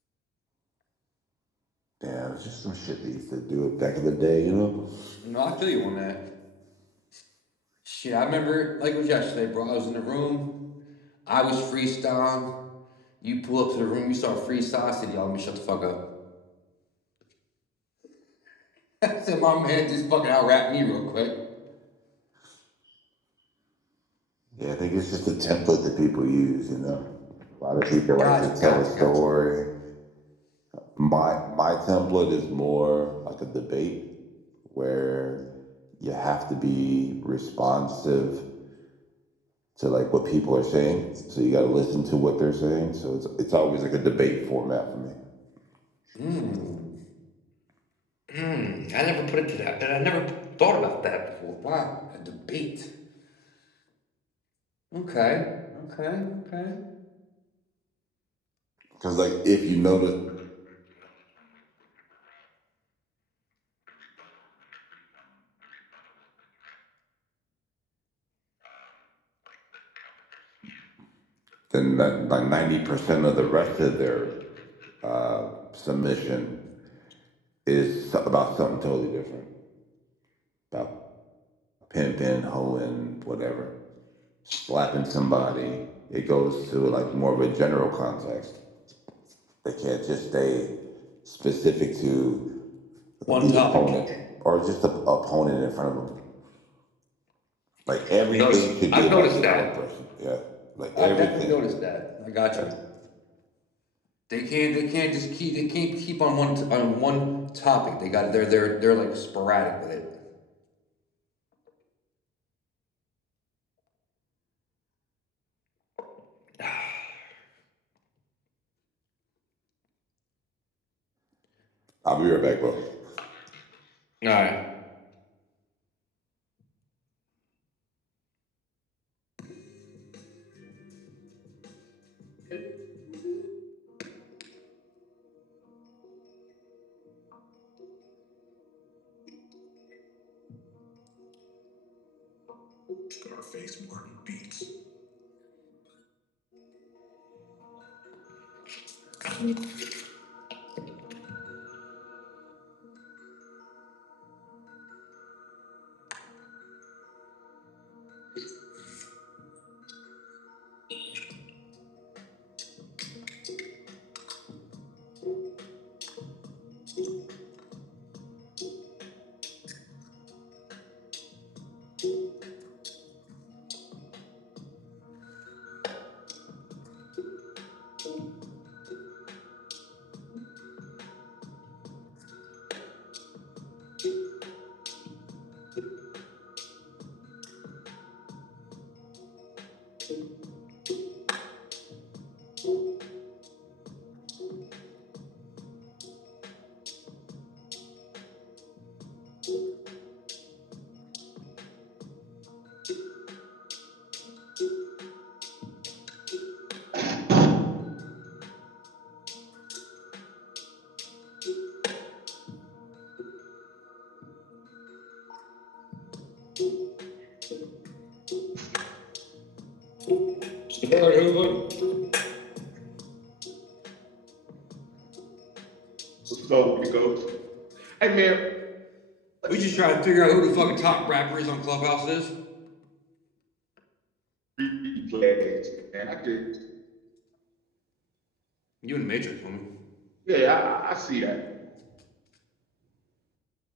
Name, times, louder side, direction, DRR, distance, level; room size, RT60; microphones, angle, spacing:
voice 1, 2.0-5.2 22.4-22.5 24.6-27.1 27.6-29.7 31.0-33.9 34.7-35.4 36.0-38.4 39.8-45.1 59.0-60.1 71.7-74.4 75.0-76.6 77.7-79.4 80.7-80.9 81.9-83.7 84.5-85.8 86.1-88.5 89.6-90.7 91.3-92.4 93.3-94.2 94.4-96.1 97.9-99.9 100.2-100.4 100.8-101.5 102.5-102.7 122.0-123.2, right 2 dB, 15° right, 4 dB, 0.9 m, -25 dB
voice 2, 5.2-6.2 7.9-10.5 11.3-12.5 13.2-16.0 19.0-21.3 28.2-29.1 46.2-46.9 48.3-50.3 50.6-52.9 54.9-55.4 55.7-56.8 66.6-66.7 68.7-68.8 70.0-70.1 70.7-70.8 74.8-74.9 84.5-84.7 93.3-93.7 98.3-98.7 98.9-99.6 100.9-102.7 104.3-110.0 116.6-117.3 123.2-123.6 124.2-124.6 132.5-132.7 133.1-133.5 143.1-144.7 148.0-148.8 149.2-152.5 153.4-153.6 154.9-155.0 155.3-155.5 156.7-156.8 158.3-159.2 160.2-160.3 160.9-161.3 163.0-163.6 164.3-164.4 165.2-165.4 166.0-166.3 167.0-167.1 168.6-169.1 169.6-169.7 172.0-172.2 173.7-173.9 174.1-174.2 175.3-176.0 177.2-178.2 178.8-179.8 180.6-181.3 182.4-183.2 184.0-184.9 185.7-186.7 187.0-187.1 187.5-188.4 189.1-189.6 190.0-190.3 190.8-191.4 191.7-191.8 192.6-193.1 194.4-194.6 196.0-196.5 197.7-198.2 199.4-199.9 200.3-200.4 201.2-201.6 202.8-203.8 204.1-204.2 204.6-205.5 205.8-205.9 206.2-207.0 208.0-208.8 209.3-209.4 209.7-210.6 211.0-211.1 211.4-212.0 212.3-212.4 213.2-214.0 214.8-215.4 216.6-217.1 217.4-217.6 218.3-218.8 220.0-222.8 223.4-223.9 225.1-225.6 226.2-226.4 226.9-227.0 229.5-232.3 238.8-239.6, left 5 dB, 55° left, 5 dB, 1.5 m, -27 dB
voice 3, 206.9-207.5 218.5-218.7 226.5-227.1 228.0-228.4 229.4-229.6 234.6-235.6 235.9-236.4 240.3-241.4, right 3 dB, 55° right, 4 dB, 1.9 m, -23 dB
9.9 x 9.5 x 3.7 m, 1.2 s
cardioid pair, 90°, 20 cm